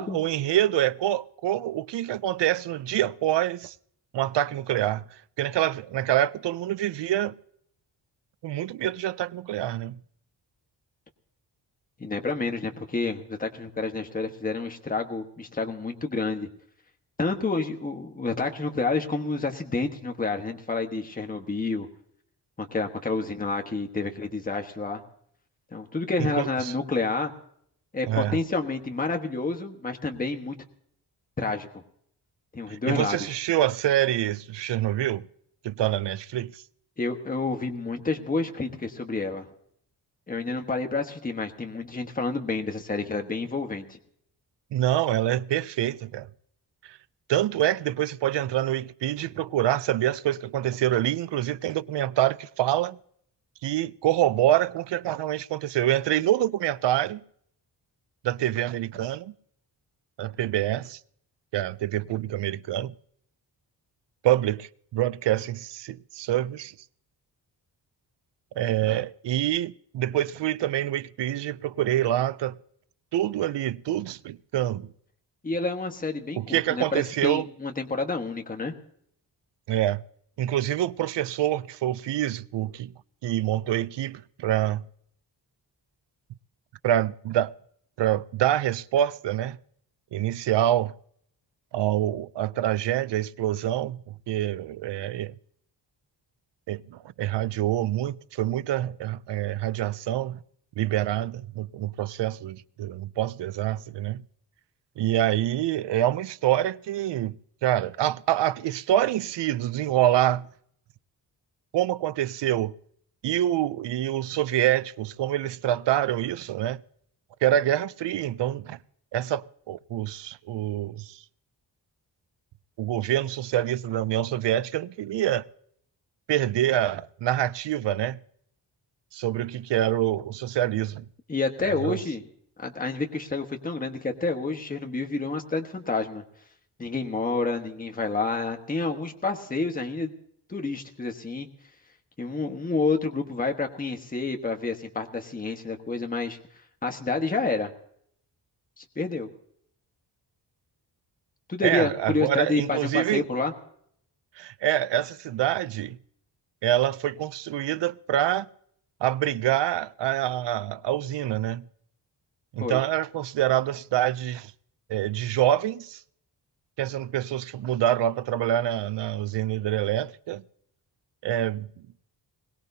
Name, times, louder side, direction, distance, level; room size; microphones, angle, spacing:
voice 1, 0.0-3.7 4.1-5.0 5.4-7.3 8.4-10.0 26.2-26.7 28.1-28.4 32.7-35.3 35.6-36.6 44.7-46.3 46.8-47.0 47.3-53.0 53.6-57.2 58.2-59.3 60.2-61.0 61.5-62.9 64.2-66.7 68.6-72.6 73.1-74.9 76.4-77.5 79.7-80.0 80.4-82.9 83.2-84.8 86.8-87.5 88.0-89.6 90.1-90.9 91.7-95.3 96.7-100.4 100.8-104.2 105.0-107.4 107.6-110.5 111.7-112.7 113.2-116.8 117.4-118.8 119.1-121.2 122.8-125.4 126.3-128.2 129.1-131.1 131.6-132.0 151.6-153.2 154.4-156.0 156.6-158.5 159.0-161.7 162.5-164.5 164.9-166.0 166.8-170.4 171.2-171.7, right 12 dB, 80° right, 0.6 m, -26 dB
voice 2, 12.0-16.5 17.2-21.9 22.6-25.0 25.7-27.3 27.9-30.6 31.4-31.7 32.5-33.2 37.0-39.5 40.3-43.8 75.4-78.7 131.3-132.2 132.6-136.2 136.8-140.1 140.5-141.5 142.2-146.4 146.8-147.7 148.8-149.3 151.5-153.5 162.6-162.8, left 3 dB, 20° left, 1.3 m, -29 dB
21.5 x 19.0 x 2.7 m
wide cardioid pair, 170°, 41 cm